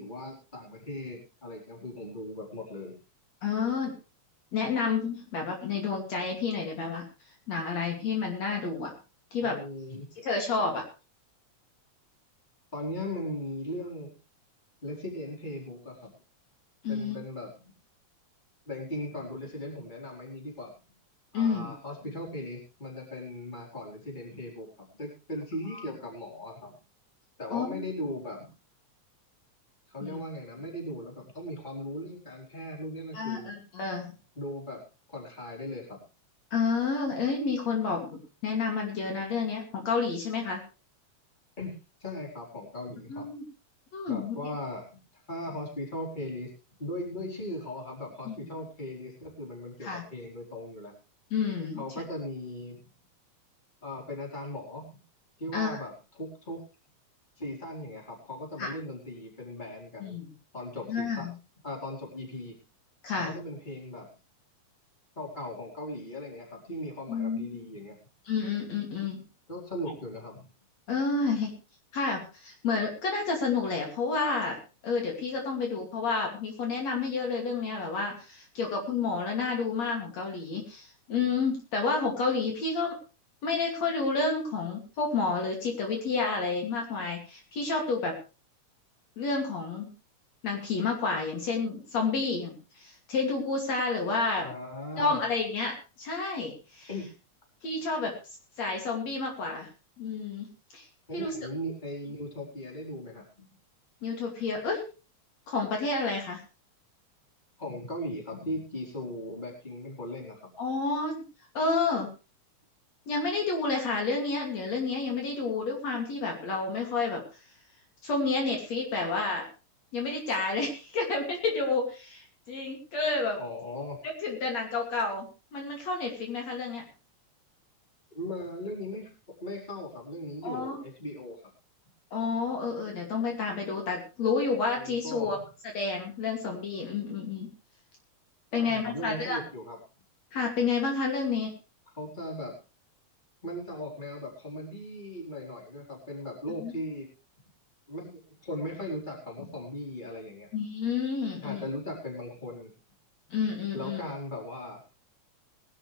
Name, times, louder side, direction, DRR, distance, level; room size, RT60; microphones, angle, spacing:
voice 1, 0.0-2.9 9.4-10.1 12.7-14.1 14.8-16.1 16.9-17.8 18.7-20.7 21.3-26.8 27.4-28.5 29.9-33.5 34.4-34.8 35.1-36.0 41.6-41.7 42.0-43.3 44.1-44.9 45.1-46.5 46.8-50.9 51.8-52.8 53.8-54.9 55.4-56.6 57.4-60.2 60.5-61.3 61.6-62.6 63.2-64.1 65.2-68.0 69.5-70.4 94.4-95.2 96.9-97.1 101.1-103.6 107.6-110.5 123.4-124.0 128.1-129.1 129.4-131.4 134.7-135.4 138.6-139.8 141.9-142.5 143.4-147.1 147.9-150.5 151.4-152.7 153.7-154.8, left 1 dB, 15° left, -1 dB, 4.3 m, -38 dB
voice 2, 3.4-4.0 4.5-7.0 7.5-8.9 9.3-9.6 10.2-10.8 16.8-17.2 21.3-21.8 25.7-25.8 27.5-27.8 30.0-30.2 33.1-34.1 36.5-40.6 43.1-43.4 43.9-44.4 48.3-48.5 49.8-50.0 51.3-51.8 55.5-55.8 58.6-58.7 60.0-60.3 60.9-61.3 63.0-63.3 67.1-67.5 68.3-69.2 70.9-71.5 71.9-74.6 74.8-82.9 83.4-88.1 89.2-89.9 90.4-94.5 95.0-96.9 97.6-98.1 98.6-99.7 100.0-100.5 100.7-100.9 101.1-101.3 104.0-104.8 105.5-106.4 110.6-111.2 111.6-112.1 113.1-117.2 118.0-119.5 119.9-123.4 124.0-125.3 125.5-126.8 130.4-130.8 132.1-135.4 135.7-137.5 138.5-139.4 140.3-141.5 146.6-146.7 150.5-151.7 153.3-154.0, left 4 dB, 60° left, 1 dB, 3.7 m, -30 dB
20.5 x 12.0 x 3.3 m, 0.31 s
omnidirectional pair, 3.5 m